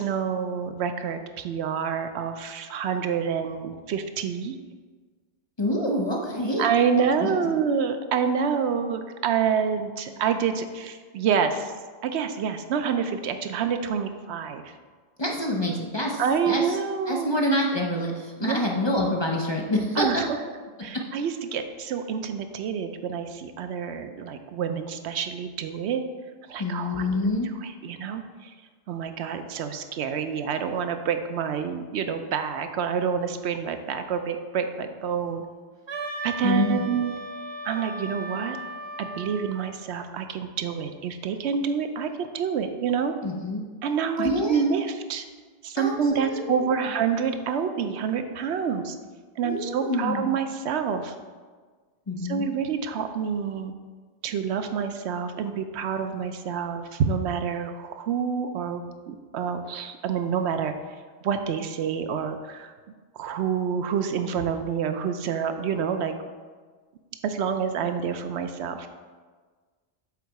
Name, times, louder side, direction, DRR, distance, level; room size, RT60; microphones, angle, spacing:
voice 1, 0.0-4.5 6.6-11.7 12.0-14.7 16.2-17.3 18.4-18.7 20.0-20.3 20.8-26.0 26.5-27.0 27.6-28.5 28.9-35.4 36.2-37.1 37.6-38.6 39.0-43.1 43.8-45.2 45.6-49.0 49.4-51.1 52.3-53.7 54.2-60.7 61.2-62.7 63.2-66.1 67.2-68.9, right 7 dB, 85° right, 8 dB, 0.9 m, -27 dB
voice 2, 5.6-6.7 7.2-7.3 15.2-16.8 17.1-20.2 20.9-21.1 26.6-27.5 36.4-36.8 43.2-43.6 44.2-44.6 45.8-46.9 49.4-50.3 52.1-52.4, left 1 dB, 30° left, -1 dB, 0.6 m, -27 dB
Wind instrument woodwind instrument, 35.9-39.7, right 2 dB, 35° right, 0.5 m, -36 dB
7.1 x 3.9 x 4.6 m, 1.5 s
omnidirectional pair, 1.1 m